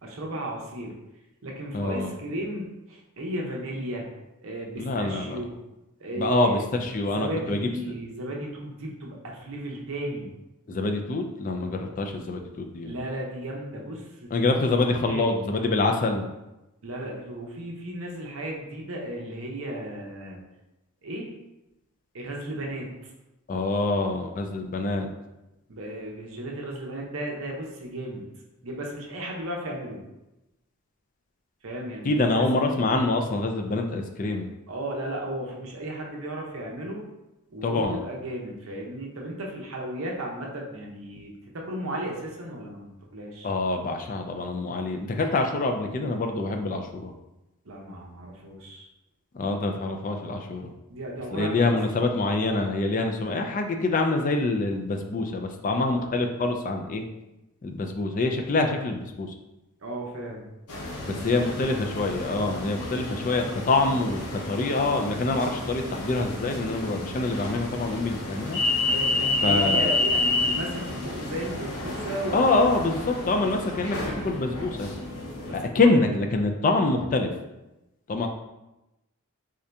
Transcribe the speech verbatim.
اشربها عصير. لكن في ايس اه كريم هي فانيليا، آه، لا لا لا. بيستاشيو، اه آه، بيستاشيو، انا كنت بجيب ز- زبادي زبادي توت دي بتبقى في ليفل تاني. زبادي توت. لا ما جربتهاش الزبادي توت دي يعني. لا لا دي جامده، بص انا دي جربت زبادي خلاط، ادمان. زبادي بالعسل. لا لا دي، وفي في نازل حاجه جديده اللي هي ايه، غزل بنات. اه غزل البنات. ب- الجيلاتي غزل بنات ده ده بص جامد، جامد، بس مش اي حد بيعرف يعمله، فاهم يعني، اكيد، في انا اول ناس. مره اسمع عنه اصلا غزل البنات ايس كريم. اه لا لا هو ف- مش اي حد بيعرف يعمله، طبعا. وبيبقى جامد فاهمني. طب انت في الحلويات عامة يعني بتاكل ام علي اساسا ولا ما بتاكلهاش؟ اه بعشقها طبعا ام علي. انت اكلت عاشوره قبل كده؟ انا برضو بحب العاشوره. لا ما ما اعرفهاش. اه انت ما تعرفهاش العاشوره. دي دي اصل عبارة هي عن ايه ليها اصلا؟ مناسبات معينه، هي ليها نسمة ايه، حاجه كده عامله زي ال- البسبوسه، بس طعمها مختلف خالص عن ايه البسبوسه. هي شكلها شكل البسبوسه، اه فاهم. بس هي مختلفه شويه. اه هي مختلفه شويه كطعم وكطريقه، لكن انا ما اعرفش طريقه تحضيرها ازاي، لان انا مش انا اللي بعملها، طبعا امي اللي بتعملها. طب ف هي هي يعني ملمسها في البق زي البسبوسة اه اه ولا؟ بالظبط، اه ملمسها كانك بتاكل بسبوسه، بس اكنك، الطعم، لكن الطعم مختلف طبعا.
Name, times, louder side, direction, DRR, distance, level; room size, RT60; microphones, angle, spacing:
voice 1, 0.0-0.9 1.4-4.1 4.4-5.5 6.0-10.3 12.8-14.5 15.1-15.3 16.8-20.4 21.0-21.3 22.1-23.1 25.7-28.2 28.6-30.0 31.6-32.4 34.7-37.0 37.5-43.5 47.6-48.9 50.9-51.8 59.8-60.5 61.0-61.8 68.9-72.7 75.4-75.6 75.8-76.0, right 1 dB, 65° right, -1 dB, 0.7 m, -35 dB
voice 2, 1.7-2.1 4.8-5.4 6.2-7.9 10.7-12.9 14.3-16.3 23.5-25.1 32.0-34.5 37.6-38.0 43.4-47.1 49.3-50.7 51.3-57.0 57.6-59.3 61.1-68.6 69.4-70.0 72.3-74.9 75.5-77.3 78.1-78.3, left 2 dB, 35° left, 4 dB, 0.3 m, -25 dB
sound 1, 60.7-75.6, left 2 dB, 85° left, 0.8 m, -30 dB
3.7 x 2.7 x 3.3 m, 0.96 s
head